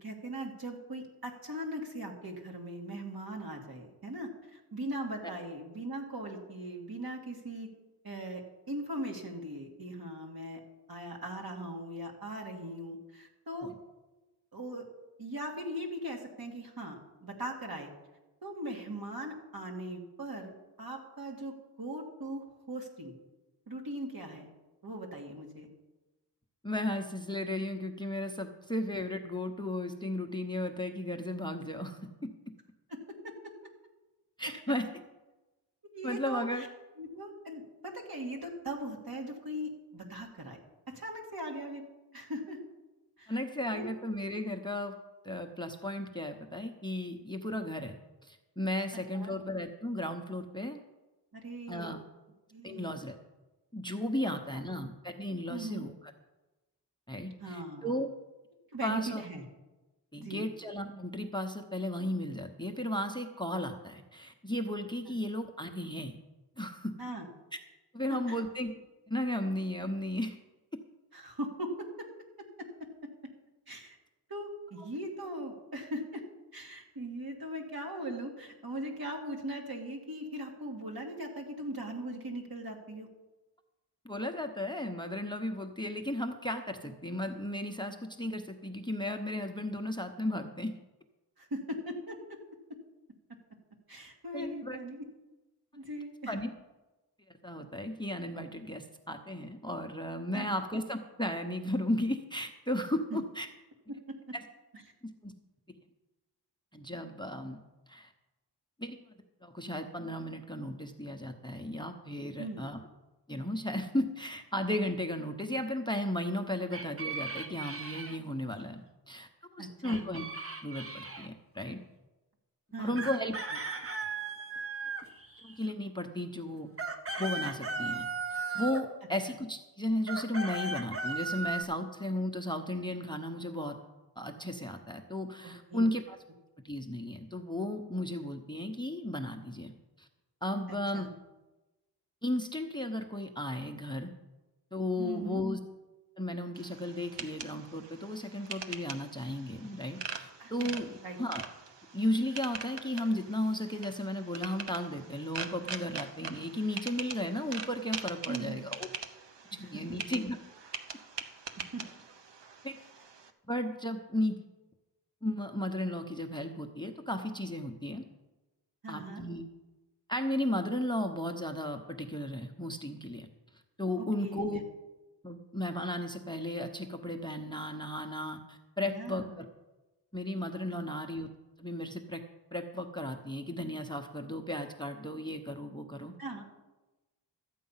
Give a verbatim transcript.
कहते हैं ना जब कोई अचानक से आपके घर में मेहमान आ जाए, है ना? बिना बताए, बिना कॉल किए, बिना किसी अ, इन्फॉर्मेशन दिए कि हाँ, मैं आया आ रहा हूँ या आ रही हूँ। तो हुँ, ओ या फिर ये भी कह सकते हैं कि हाँ, बता कर आए। तो मेहमान आने पर आपका जो गो टू होस्टिंग रूटीन क्या है? वो बताइए मुझे? मैं हँस इसलिए रही हूँ क्योंकि मेरा सबसे favourite go to hosting routine ये होता है कि घर से भाग जाओ। ये मतलब तो अगर ये तो अन पता क्या है, ये तो तब होता है जब कोई बता कर आए। अचानक से आ गया फिर। अचानक से आ गया तो मेरे घर का अ, प्लस पॉइंट क्या है पता है? कि ये पूरा घर है। मैं सेकंड अच्छा, फ्लोर पे रहती हूँ, ग्राउंड फ्लोर पे अरे! अ, ओके। इन-लॉज़ रहते हैं। जो भी आता है अच्छा। ना पहले इन-लॉ हुँ, से हुँ। होकर, राइट? हाँ, तो एक पास बेनिफिट है। जी। गेट चला, एंट्री पास से पहले वहीं मिल जाती है, फिर वहाँ से एक कॉल आता है, ये बोल के कि हाँ, ये लोग आए हैं। हाँ। फिर हम बोलते हैं ना कि हम नहीं है, हम नहीं है। तो ये तो ये तो मैं क्या बोलूँ, मुझे क्या पूछना चाहिए कि फिर आपको बोला नहीं जाता कि तुम जानबूझ के निकल जाती हो? बोला जाता है, मदर इन लॉ भी बोलती है, लेकिन हम क्या कर सकते हैं? मद मेरी सास कुछ नहीं कर सकती क्योंकि मैं और मेरे हस्बैंड दोनों साथ में भागते हैं। Very but funny. Ji. It's funny ऐसा होता है कि अनइनवाइटेड गेस्ट्स आते हैं और अ, मैं हाँ। आपका समय ज़ाया नहीं करूँगी। तो ऐसी इंस्टेंस होती है जब अम मेरी मदर इन लॉ को शायद पंद्रह मिनट का नोटिस दिया जाता है या फिर हुँ। अ, यू नो शायद आधे घंटे का नोटिस या फिर पह महीनों पहले बता दिया जाता है कि हाँ भैया ये होने वाला है। तो उस दिन अच्छा। उनको हेल्प की ज़रूरत पड़ती है, राइट? और हाँ। उनको हेल्प बच्चों के लिए नहीं पड़ती जो वो बना सकती हैं। वो ऐसी अच्छा। कुछ चीज़ें हैं जो सिर्फ़ मैं ही बनाती हूँ। जैसे मैं साउथ से हूँ तो साउथ इंडियन खाना मुझे बहुत अच्छे से आता है। तो ओके। उनके पास वो एक्सपर्टीज़ नहीं है। तो वो मुझे बोलती हैं कि बना दीजिए। अब अच्छा। इंस्टेंटली अगर कोई आए घर, तो हुँ, वो हुँ। मैंने उनकी शक्ल देख ली है ग्राउंड फ्लोर पे, तो वो सेकंड फ्लोर पे भी आना चाहेंगे, राइट? तो राइट। हाँ, यूजुअली क्या होता है कि हम जितना हो सके जैसे मैंने बोला हम टाल देते हैं, लोगों को अपने घर लाते ही नहीं है कि नीचे मिल गए ना, ऊपर क्या फ़र्क पड़ हुँ। जाएगा? ऊपर कुछ नहीं है, नीचे जी। बट जब नी म मदर इन लॉ की जब हेल्प होती है, तो काफ़ी चीज़ें होती हैं। हाँ, हाँ। आपकी एंड मेरी मदर इन लॉ बहुत ज़्यादा पर्टिकुलर है होस्टिंग के लिए। तो ओके। उनको अ, मेहमान आने से पहले अच्छे कपड़े पहनना, नहाना, प्रेप वर्क हाँ। कर मेरी मदर इन लॉ नहा रही होती है, तभी मेरे से प्रेप प्रेप वर्क कराती हैं कि धनिया साफ़ कर दो, प्याज़ काट दो, ये करो, वो करो। हाँ।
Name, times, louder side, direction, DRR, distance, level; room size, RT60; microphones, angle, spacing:
voice 1, 0.0-7.7 8.0-10.6 10.9-13.7 14.5-14.9 15.2-17.9 18.4-20.5 20.8-23.1 23.7-24.5 24.8-25.7 32.9-33.2 33.4-33.5 35.9-36.7 37.0-40.6 40.9-41.8 42.1-42.6 43.2-43.4 43.7-43.9 49.1-49.3 51.3-51.9 52.5-52.9 54.5-54.6 55.5-55.9 57.4-58.0 58.7-59.4 60.2-60.5 67.0-67.3 68.1-68.4 71.1-72.1 72.6-72.9 73.7-74.0 74.3-76.2 76.5-83.1 91.4-92.4 93.9-95.0 95.7-96.3 100.3-100.5 103.1-103.2 103.9-104.4 112.4-112.6 119.6-120.0 122.7-123.0 123.5-123.6 135.4-135.8 140.9-141.1 145.0-145.4 150.4-150.7 151.0-151.2 158.3-158.6 161.7-161.8 168.8-169.2 174.0-174.6 178.8-179.4 180.7-180.8 186.2-186.4, right 1 dB, 60° right, 1 dB, 2.2 m, -40 dB
voice 2, 26.6-32.3 34.4-34.9 36.0-36.6 43.3-44.9 45.2-48.0 48.3-50.8 51.7-52.0 52.6-53.2 53.7-55.9 57.1-58.1 58.8-59.2 60.1-66.2 66.6-66.9 67.9-68.7 69.1-70.4 84.0-90.7 94.3-94.8 96.3-96.5 97.4-103.5 105.2-105.3 106.7-107.6 107.9-108.1 108.8-109.0 109.4-112.8 113.3-120.2 120.6-121.8 122.8-123.3 125.4-126.7 127.2-133.7 134.2-136.2 136.6-140.1 140.4-141.1 142.2-144.1 144.7-145.6 146.2-150.9 151.2-151.4 151.9-158.9 159.5-160.4 162.6-162.8 163.5-164.4 165.2-168.0 168.9-169.4 170.1-173.3 173.8-174.6 175.2-179.4 180.1-181.3 181.6-182.2 182.5-186.1, left 1 dB, 10° left, 5 dB, 0.8 m, -35 dB
sound 1, 116.7-118.2 119.8-121.3 122.9-125.7 126.5-128.9 130.0-131.6, right 3 dB, 35° right, 1.0 m, -37 dB
sound 2, 146.6-163.3, right 5 dB, 80° right, 0.9 m, -43 dB
13.0 x 8.4 x 5.6 m, 1.1 s
wide cardioid pair, 85°, 42 cm